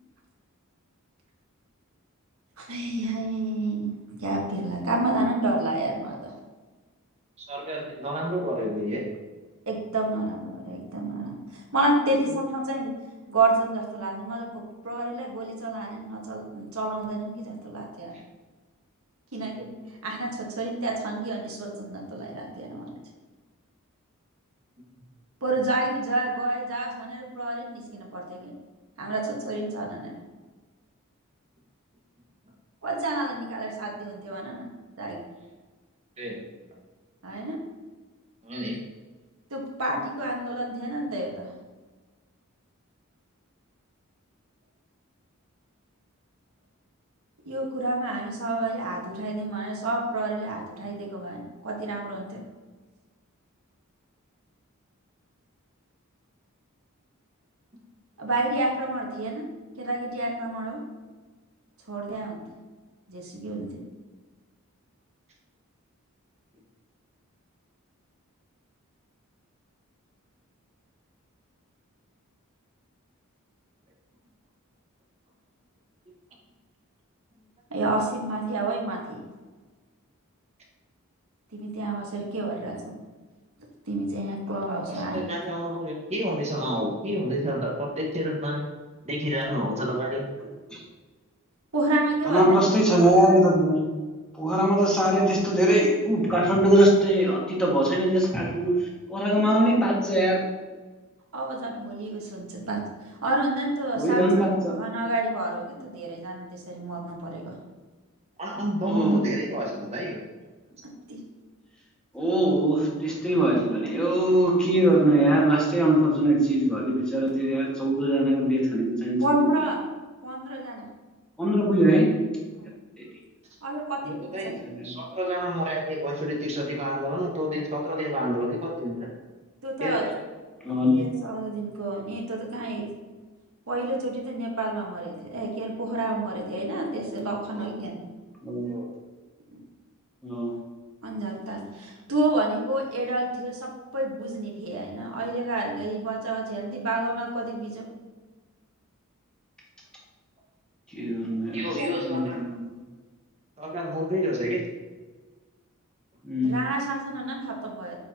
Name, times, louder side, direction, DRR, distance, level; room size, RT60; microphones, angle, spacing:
voice 1, 2.6-6.3 9.7-12.9 13.3-18.1 19.3-19.7 20.0-22.9 25.4-28.5 29.0-30.1 32.8-34.7 35.0-35.2 37.2-37.6 39.5-41.5 47.4-52.4 58.2-59.4 59.8-60.8 61.9-62.4 63.1-63.8 77.7-79.2 81.5-82.9 83.9-85.2 91.7-92.7 101.3-104.3 104.7-107.5 111.1-111.2 119.2-119.8 120.2-120.9 122.5-122.7 123.6-124.6 129.6-130.0 130.7-132.9 133.7-138.1 139.5-139.6 141.0-147.8 151.7-151.9 156.4-158.0, right 2 dB, 75° right, -1 dB, 1.5 m, -29 dB
voice 2, 7.4-9.0 12.3-12.4 36.2-36.4 38.4-38.8 84.9-88.6 89.0-90.3 101.6-101.8 108.4-110.2 124.0-129.1 129.8-130.1 137.5-137.8 138.7-138.9 151.5-152.4 153.6-154.6, equal, 30° right, -2 dB, 1.5 m, -29 dB
voice 3, 92.2-93.8 94.4-98.7 99.1-100.4 103.9-104.7 108.9-109.2 112.1-119.4 121.4-122.1 123.0-123.1 130.6-131.0 138.4-138.7 140.2-140.5 151.0-151.6 152.0-152.6 156.2-156.6, right 1 dB, 5° left, -5 dB, 1.7 m, -22 dB
9.2 x 4.5 x 2.9 m, 1.3 s
head